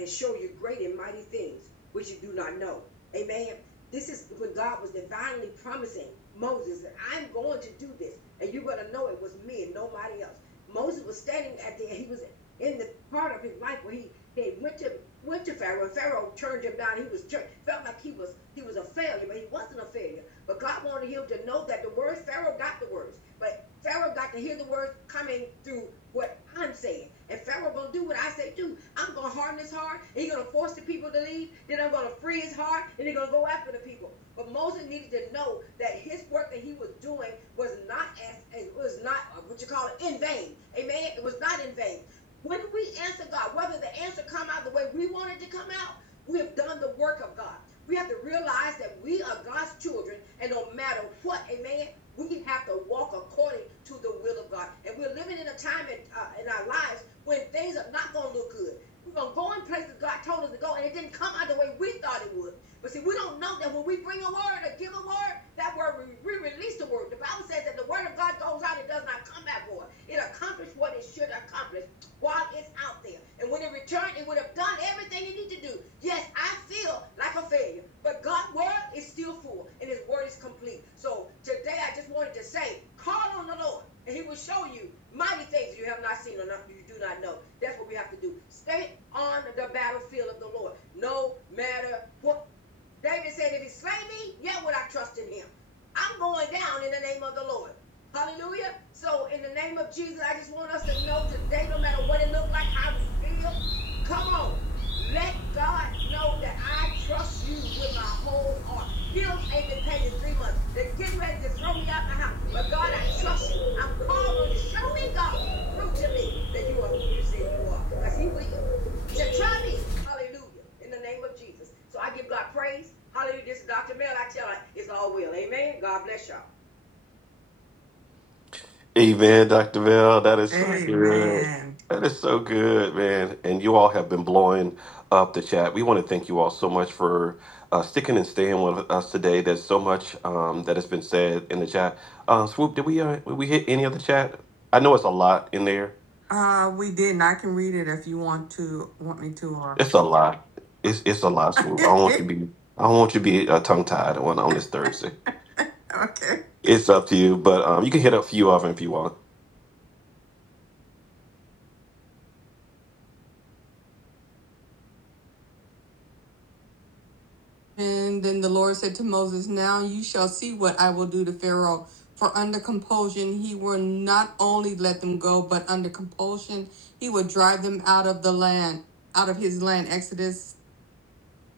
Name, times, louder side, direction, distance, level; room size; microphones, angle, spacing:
voice 1, 0.0-1.6 1.9-2.8 3.1-3.6 3.9-8.1 8.4-10.3 10.7-12.3 12.6-14.1 14.4-18.3 18.6-20.2 20.5-23.1 23.4-23.5 23.8-25.9 26.1-34.1 34.4-42.0 42.4-45.9 46.3-47.6 47.9-51.9 52.1-57.0 57.3-58.7 59.1-62.5 62.8-71.8 72.2-87.4 87.6-88.3 88.7-92.4 93.0-95.5 95.9-97.7 98.1-103.5 104.0-104.5 105.0-108.8 109.1-115.4 115.7-118.6 119.1-121.5 121.9-122.8 123.1-126.5, left 3 dB, 70° left, 2.6 m, -32 dB
sound 1, 100.8-120.0, equal, 50° left, 1.8 m, -28 dB
voice 2, 129.0-131.5 131.9-144.3 144.7-145.9 149.8-150.4 150.8-152.5 152.8-154.9 156.6-159.1, equal, 5° right, 0.4 m, -21 dB
voice 3, 130.5-131.8 146.3-149.8 151.6-152.2 154.8-154.9 155.6-156.4 167.8-171.8 172.2-176.7 177.0-178.8 179.1-180.5, right 4 dB, 85° right, 0.8 m, -24 dB
4.8 x 4.7 x 6.2 m
head